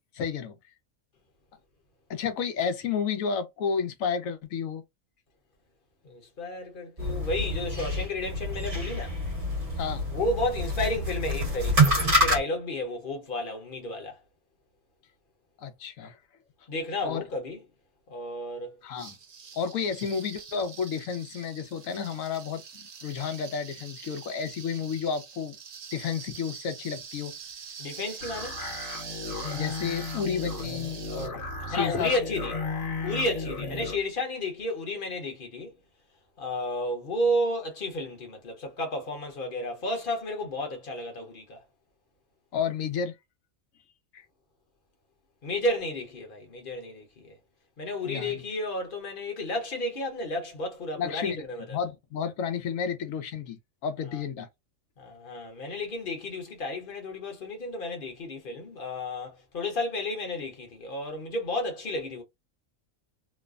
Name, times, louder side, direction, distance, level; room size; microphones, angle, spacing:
voice 1, 0.1-0.5 2.1-4.8 9.8-10.0 15.6-16.2 17.0-17.2 18.8-19.2 19.6-25.6 25.9-27.3 29.5-32.1 42.5-43.2 44.1-44.3 48.0-48.4 51.0-51.4 51.7-54.5, left 6 dB, 80° left, 1.1 m, -31 dB
voice 2, 6.0-9.2 10.1-14.2 16.7-17.6 18.1-18.8 27.8-28.6 31.7-32.5 33.0-35.7 36.4-41.6 45.4-47.4 47.8-51.8 54.1-54.2 55.0-62.2, left 1 dB, 45° left, 1.0 m, -32 dB
sound 1, 7.0-12.4, equal, 40° right, 1.4 m, -27 dB
sound 2, 19.0-31.3, right 6 dB, 75° right, 0.3 m, -44 dB
sound 3, 28.2-34.0, left 3 dB, 60° left, 1.3 m, -35 dB
3.1 x 2.1 x 2.4 m
omnidirectional pair, 1.4 m